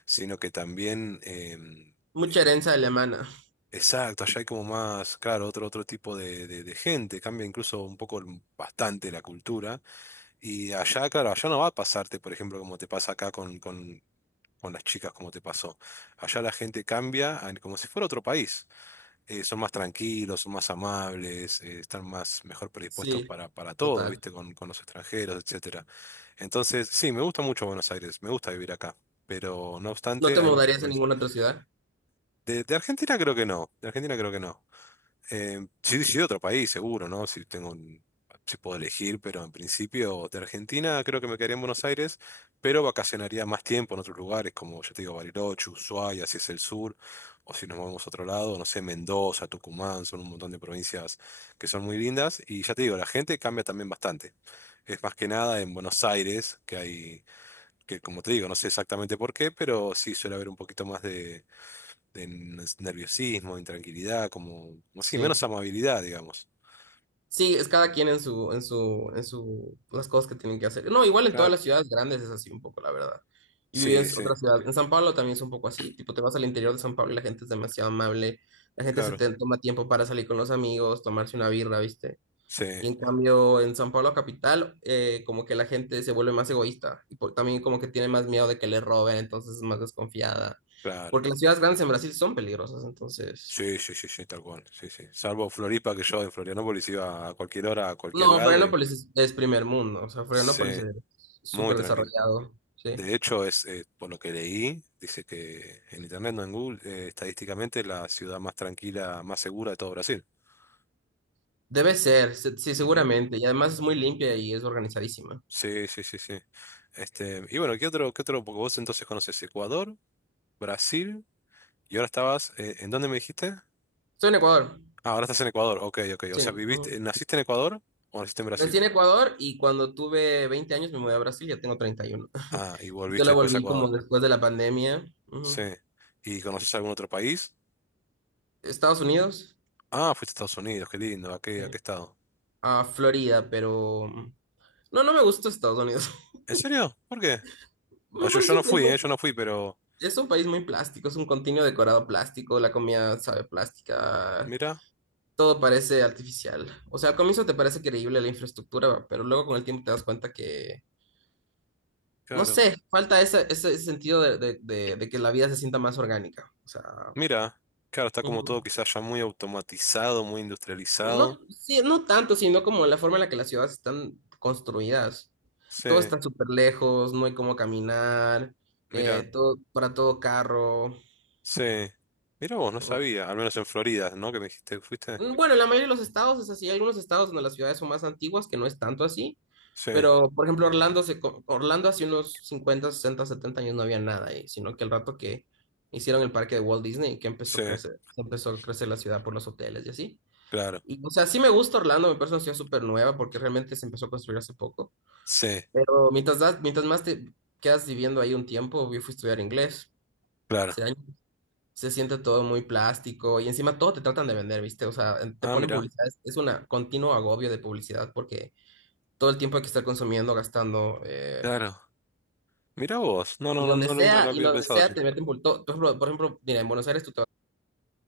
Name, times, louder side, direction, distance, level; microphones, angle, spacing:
voice 1, 0.0-1.8 3.7-14.0 14.6-28.9 29.3-30.9 32.5-34.9 35.3-38.0 38.5-66.9 71.3-71.5 73.7-74.3 75.8-75.9 79.0-79.2 82.5-82.9 90.8-91.2 93.5-98.7 100.3-100.8 101.5-102.1 103.0-110.2 112.9-113.1 115.5-120.0 120.6-121.2 121.6-121.7 121.9-123.6 125.1-127.8 128.1-128.8 132.5-133.8 135.4-135.8 136.2-137.5 139.9-142.1 146.5-147.4 148.2-149.7 154.5-154.8 162.3-162.6 167.2-167.5 167.9-171.3 175.7-176.1 178.9-179.2 181.4-181.9 182.4-185.2 189.8-190.1 197.4-197.8 198.5-198.7 200.5-200.8 205.3-205.6 210.5-210.8 215.4-215.8 221.4-221.8 222.8-224.8, left 2 dB, 15° left, 1.9 m, -31 dB
voice 2, 2.1-3.4 23.0-23.3 24.0-24.1 30.2-31.6 65.0-65.3 67.3-73.2 73.7-78.4 78.8-82.1 82.8-90.5 91.1-93.6 98.1-100.9 101.5-102.5 102.8-103.0 111.7-115.4 124.2-124.8 126.3-126.9 128.6-132.6 133.2-135.6 138.6-139.5 141.6-141.7 142.6-144.3 144.9-146.2 146.5-146.6 148.1-148.9 150.0-154.5 155.4-160.8 162.3-166.5 166.7-167.1 168.2-168.5 171.0-171.3 171.7-174.1 174.4-175.2 175.9-178.5 178.9-181.0 182.9-183.0 185.2-189.3 189.9-195.4 195.9-200.1 201.0-204.9 205.7-207.3 207.6-209.8 210.8-210.9 211.8-218.5 219.2-221.5 223.6-227.3, right 3 dB, 85° right, 2.8 m, -25 dB
head